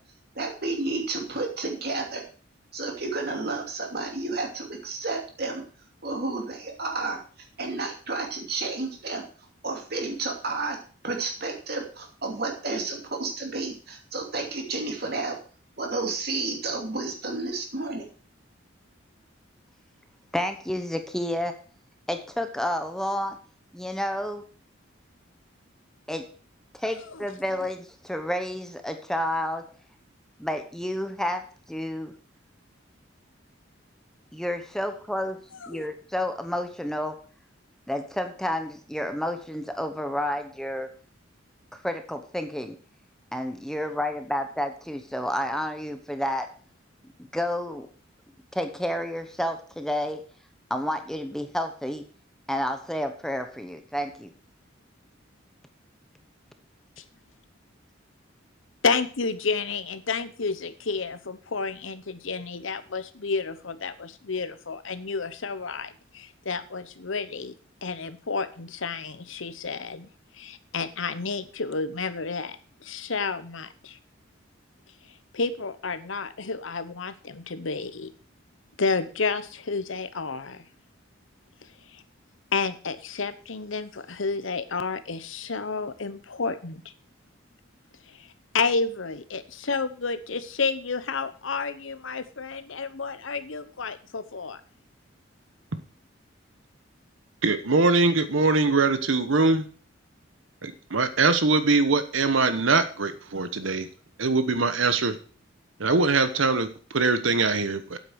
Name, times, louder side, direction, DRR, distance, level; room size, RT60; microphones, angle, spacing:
voice 1, 0.3-2.2 2.7-5.6 6.0-7.2 7.6-9.2 9.6-10.8 11.0-15.3 15.8-18.0, right 3 dB, 50° right, 2 dB, 2.8 m, -31 dB
voice 2, 20.3-21.6 22.1-23.4 23.7-24.4 26.1-26.3 26.7-29.6 30.4-32.1 34.3-35.4 35.7-37.2 37.9-40.9 41.7-42.8 43.3-46.5 47.3-47.9 48.5-50.2 50.7-52.0 52.5-54.3, left 1 dB, 5° left, 7 dB, 0.9 m, -30 dB
voice 3, 58.8-67.5 67.8-70.1 70.3-74.0 75.3-78.1 78.8-80.6 81.9-82.0 82.5-86.8 88.1-94.6, left 4 dB, 80° left, 13 dB, 1.0 m, -30 dB
voice 4, 97.4-99.6 100.6-103.9 104.2-105.2 105.8-108.0, right 3 dB, 80° right, 11 dB, 1.1 m, -22 dB
8.9 x 8.2 x 6.3 m, 0.41 s
head